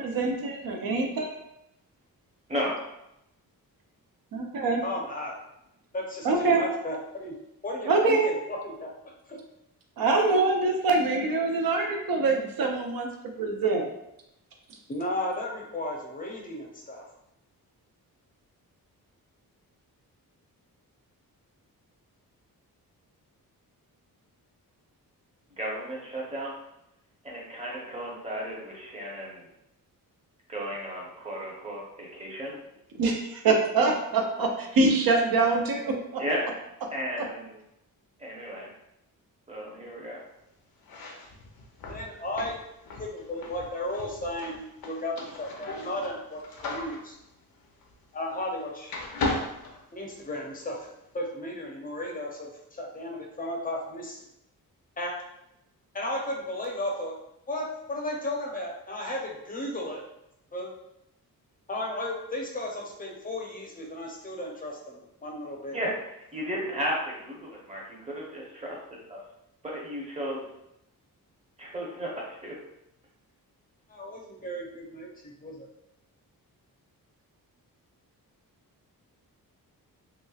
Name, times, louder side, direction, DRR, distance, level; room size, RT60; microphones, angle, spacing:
voice 1, 0.0-1.4 4.3-4.8 6.2-6.6 7.9-8.3 10.0-13.1 13.4-13.9 32.9-36.2, right 3 dB, 70° right, 2 dB, 0.6 m, -24 dB
voice 2, 4.8-5.4 5.9-7.3 7.6-9.4 14.9-17.0 41.9-42.6 43.0-47.2 48.1-48.9 49.9-54.2 55.0-55.2 55.9-57.1 57.5-60.0 60.5-60.7 61.7-65.8 73.9-75.7, left 1 dB, 25° left, -1 dB, 0.6 m, -34 dB
voice 3, 25.6-26.5 27.2-29.5 30.5-32.6 36.2-36.5 36.9-37.6 38.2-38.7 39.5-40.2 65.7-65.9 66.3-68.8 69.1-69.2 69.6-70.4 71.6-72.6, equal, 20° right, -4 dB, 0.8 m, -34 dB
sound 1, 40.8-48.6 48.9-50.5, left 2 dB, 75° left, 0.6 m, -37 dB
3.1 x 3.0 x 2.3 m, 0.83 s
wide cardioid pair, 155°, 36 cm